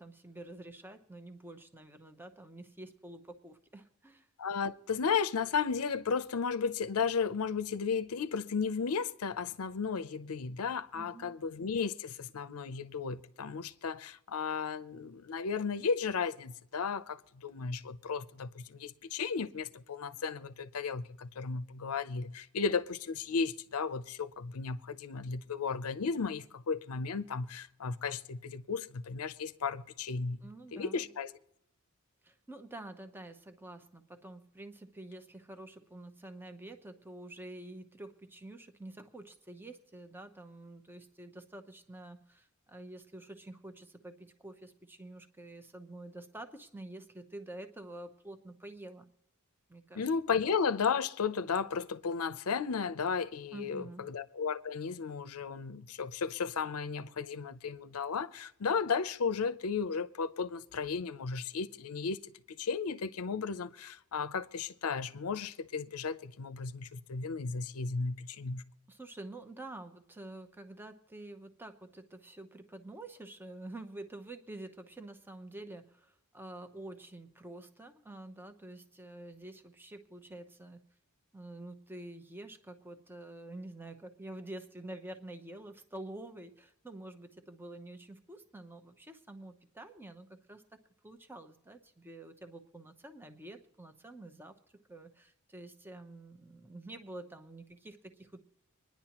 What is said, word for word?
там себе разрешать, но не больше, наверно, да, там не съесть пол-упаковки. А, ты знаешь, на самом деле просто, может быть, даже, может быть, и две, и три, просто не вместо основной еды, да, а Мгм. как бы вместе с основной едой. Потому что, а, наверно, есть же разница, да, как ты думаешь, вот просто, допустим, есть печенье вместо полноценной вот той тарелки, о которой мы поговорили, или, допустим, съесть, да, вот всё как бы необходимое для твоего организма и в какой-то момент там, а, в качестве перекуса, например, съесть пару печений. Ну Ты да. видишь разницу? Ну да-да-да, я согласна. Потом, в принципе, если хороший полноценный обед, э, то уже и трех печенюшек не захочется есть, э, да, там. То есть, э, достаточно, а, если уж очень хочется попить кофе с печенюшкой с одной, достаточно, если ты до этого плотно поела, мне Ну, кажется. поела, да, что-то, да, просто полноценное, да, и Мгм. когда у организма уже он всё всё всё самое необходимое ты ему дала, да, дальше уже ты уже по под настроение можешь съесть или не есть это печенье. Таким образом, а, как ты считаешь, можешь ли ты избежать таким образом чувства вины за съеденную печенюшку? Слушай, ну да, вот, э, когда ты вот так вот это всё преподносишь, э, в это выглядит вообще на самом деле, а, очень просто, а, да. То есть, э, здесь вообще получается, э, ну, ты ешь, как вот, э, не знаю, как я в детстве, наверно, ела в столовой. Ну, может быть, это было не очень вкусно, но вообще само питание, оно как раз так и получалось, да. Тебе у тя был полноценный обед, полноценный завтрак, э. То есть, эм, не было там никаких таких вот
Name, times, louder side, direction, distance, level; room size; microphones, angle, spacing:
voice 1, 0.0-4.3 10.9-11.3 30.4-31.1 32.2-49.1 49.7-50.4 53.5-54.0 68.9-80.8 81.3-90.6 91.0-94.6 94.9-98.4, right 1 dB, 10° right, 0.8 m, -48 dB
voice 2, 4.4-30.4 30.7-31.3 50.0-62.2 62.5-68.6, left 5 dB, 85° left, 0.6 m, -34 dB
25.0 x 10.5 x 2.9 m
head